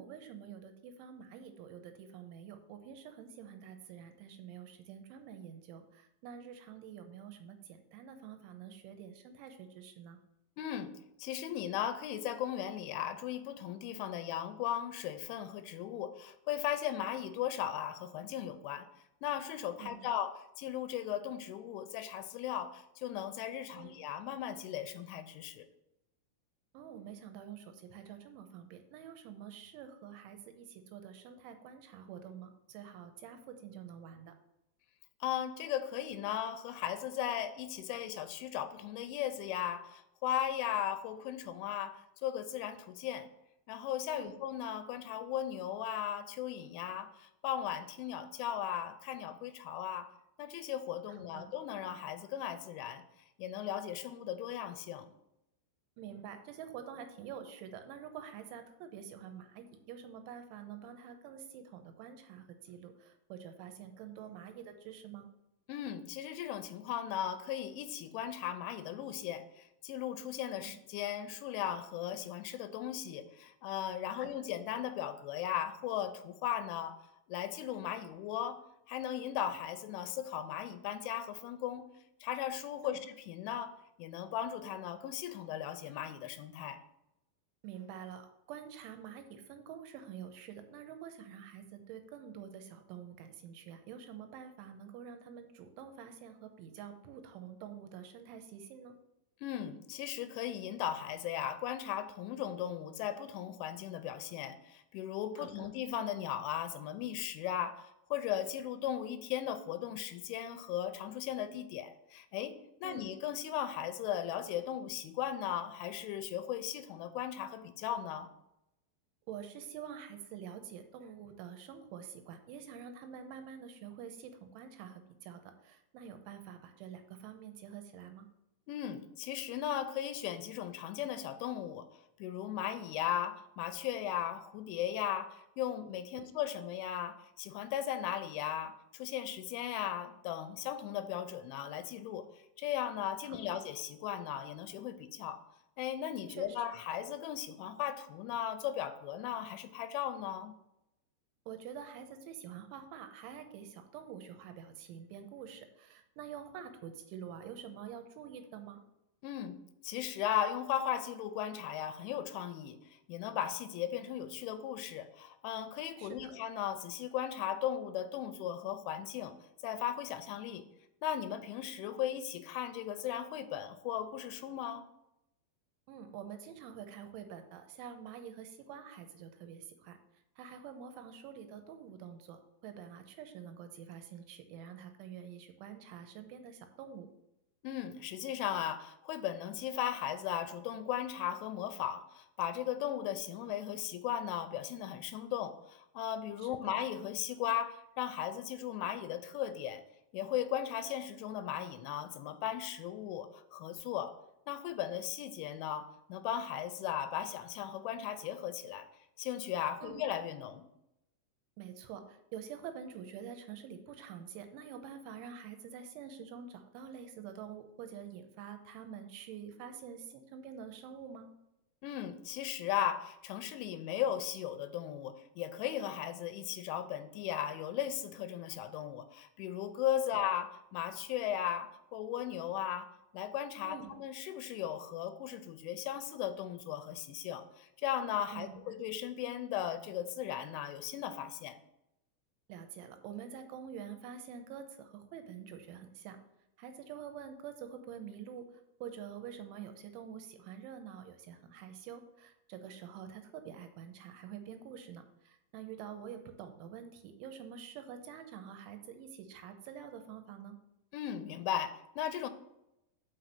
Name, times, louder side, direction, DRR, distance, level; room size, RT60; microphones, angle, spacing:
voice 1, 0.0-10.2 19.8-20.1 23.7-24.0 26.7-34.3 44.2-44.3 51.3-51.5 56.0-65.3 70.6-70.7 82.8-83.0 87.6-99.0 105.4-105.7 112.8-113.0 119.3-128.3 136.1-136.3 143.2-143.6 146.3-146.6 151.5-158.8 166.0-166.3 175.9-180.0 180.4-187.1 196.4-196.7 209.8-210.0 211.6-221.3 233.6-233.9 238.3-238.8 242.5-246.2 246.6-248.5 248.8-260.6, right 8 dB, 90° right, 7 dB, 3.2 m, -47 dB
voice 2, 10.6-10.9 11.2-18.9 19.2-25.7 35.2-43.3 43.7-50.1 50.4-53.0 53.4-55.1 65.7-77.0 77.3-78.6 78.9-81.9 82.2-83.7 84.0-86.8 99.4-112.6 112.8-118.3 128.7-131.9 132.2-145.4 145.8-150.5 159.2-159.6 159.8-162.8 163.1-169.3 169.6-170.7 171.0-174.8 187.6-199.8 200.1-204.1 204.5-208.9 209.2-210.7 221.8-232.9 233.1-241.6 260.9-262.3, left 11 dB, 85° left, 10 dB, 3.1 m, -37 dB
6.0 x 6.0 x 6.6 m, 0.86 s
omnidirectional pair, 5.5 m